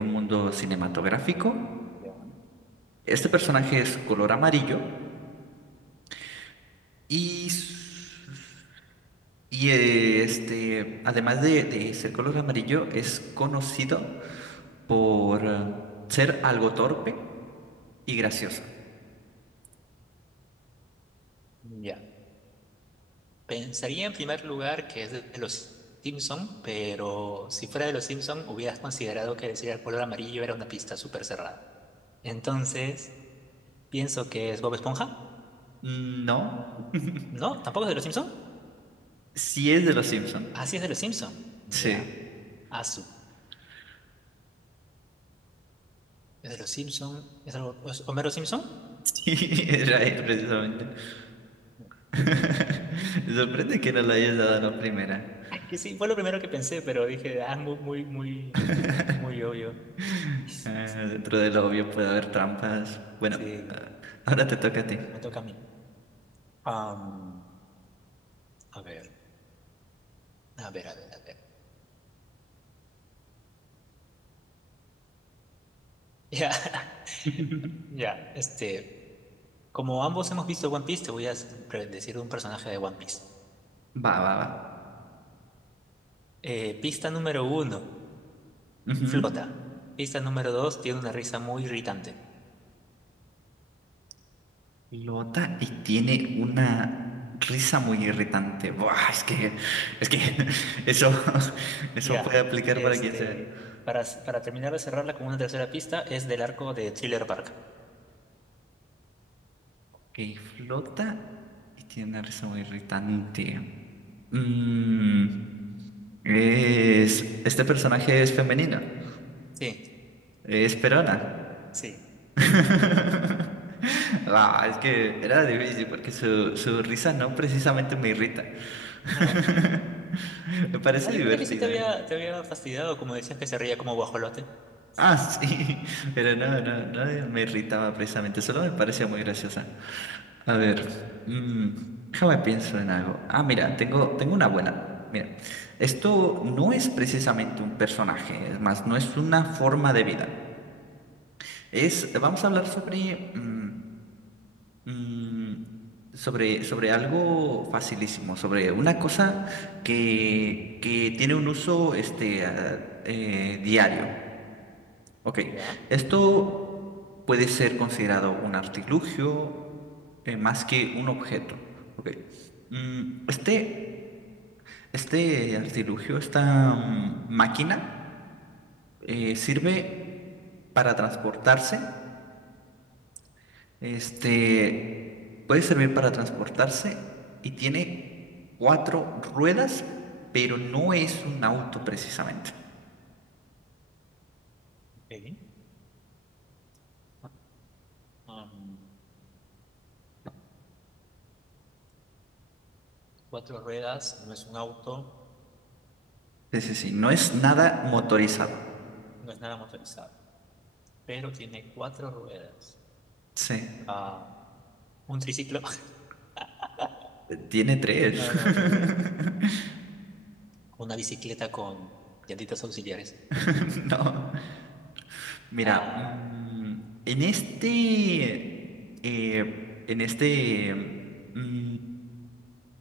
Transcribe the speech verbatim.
un mundo cinematográfico. Ya. Este personaje es color amarillo y, s- y eh, este, además de, de ser color amarillo, es conocido por eh, ser algo torpe y gracioso. Ya. Pensaría en primer lugar que es de de los Simpson, pero si fuera de los Simpson hubieras considerado que decir el color amarillo era una pista súper cerrada. Entonces, pienso que es Bob Esponja. No, No, tampoco es de los Simpson. sí es de los Simpson. Así es de los Simpson. Sí. Ya. Asu. Es de los Simpson. ¿Es algo- es Homero Simpson? Sí, era él precisamente. Me sorprende que no lo hayas dado a la primera. Que sí, fue lo primero que pensé, pero dije, ah, muy, muy, muy, muy obvio. Ah, dentro de lo obvio puede haber trampas. Bueno, Sí, ah, ahora te toca a ti. me toca a mí. Am, a ver, a ver, a ver, a ver. Ya, ya, este, como ambos hemos visto One Piece, te voy a pre- decir un personaje de One Piece. Va, va, va. Eh, pista número uno, Ujú. flota. Pista número dos, tiene una risa muy irritante. Lota y tiene una risa muy irritante. Buah, es que, es que eso, eso puede Ya, aplicar para quien sea. este, para, para terminar de cerrarla con una tercera pista, es del arco de Thriller Bark. Ok, flota y tiene una risa muy irritante. Mm, es, este personaje es femenino. Sí, Es Perona. sí. Ah, es que era difícil porque su, su risa no precisamente me irrita. Ajá. Me parece Ah, yo creía que sí te divertida. había, te había fastidiado, como decías que se reía como guajolote. Ah, sí, pero no, no, no me irritaba precisamente, solo me parecía muy graciosa. A ver, mm, déjame pienso en algo. Ah, mira, tengo, tengo una buena. Mira, esto no es precisamente un personaje, es más, no es una forma de vida. Es, vamos a hablar sobre, mm, mm, sobre, sobre algo facilísimo, sobre una cosa que, que tiene un uso este, ah, eh, diario. Ok, Ya. esto puede ser considerado un artilugio eh, más que un objeto. Ok, mm, este, este artilugio, esta mm, máquina, eh, sirve para transportarse. Este puede servir para transportarse y tiene cuatro ruedas, pero no es un auto precisamente. Ok. Um, cuatro ruedas, no es un auto, Sí, sí, sí, no es nada motorizado. no es nada motorizado, pero tiene cuatro ruedas. Sí, Ah, un triciclo. tiene tres. No, no, no, no. Una bicicleta con llantitas auxiliares. No. Mira, Ah, mm, en este, eh, en este, mm,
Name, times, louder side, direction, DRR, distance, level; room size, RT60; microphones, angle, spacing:
voice 1, 0.0-1.5 3.1-4.8 6.1-6.5 7.1-8.5 9.5-14.6 14.9-15.8 16.1-17.2 18.1-18.6 35.8-36.5 36.9-37.2 39.4-40.5 41.7-42.0 43.7-43.8 49.1-51.3 52.1-55.5 58.5-59.2 60.0-63.4 63.7-65.0 77.3-77.7 83.9-84.5 88.9-89.2 94.9-96.9 97.4-103.7 110.2-111.1 112.0-113.6 114.3-115.3 116.2-119.2 120.5-121.2 122.4-123.5 123.8-129.8 130.1-131.8 135.0-141.0 141.3-141.8 142.1-144.7 145.1-150.3 151.4-153.7 154.9-155.6 156.1-164.1 165.3-166.5 167.3-169.5 170.3-171.6 172.1-172.2 172.7-173.6 174.7-177.8 179.1-179.9 180.8-181.8 183.8-184.7 185.5-186.3 186.6-187.0 187.6-187.9 188.6-189.8 190.3-192.4 206.5-208.5 213.4-213.7 217.3-219.8 223.3-224.6 225.1-226.8 227.1-228.4 229.0-229.5 229.9-230.9 231.3-231.8, right 3 dB, 85° right, 10 dB, 0.6 m, -25 dB
voice 2, 21.6-22.0 23.5-25.7 26.0-31.6 32.2-33.1 33.9-35.1 37.3-38.3 40.5-41.4 41.7-42.0 42.7-43.0 46.4-48.6 51.8-51.9 55.5-58.6 59.2-59.8 60.5-60.7 63.4-63.7 65.1-65.6 66.6-67.4 68.7-69.1 70.6-71.3 76.3-77.4 77.9-78.8 79.7-83.2 86.4-87.9 89.1-89.5 90.0-92.1 102.0-102.3 102.8-103.5 103.9-107.4 119.6-119.8 121.7-122.0 129.1-129.6 131.0-134.4 138.4-138.7 165.5-165.8 195.1-195.4 198.3-198.9 203.3-205.0 209.2-210.1 211.1-212.7 213.9-214.3 215.1-215.8 216.4-216.9 218.2-218.9 220.8-221.9 222.3-223.1 225.6-226.2, right 1 dB, 5° right, 7 dB, 0.3 m, -33 dB
28.5 x 13.0 x 2.6 m, 2.1 s
head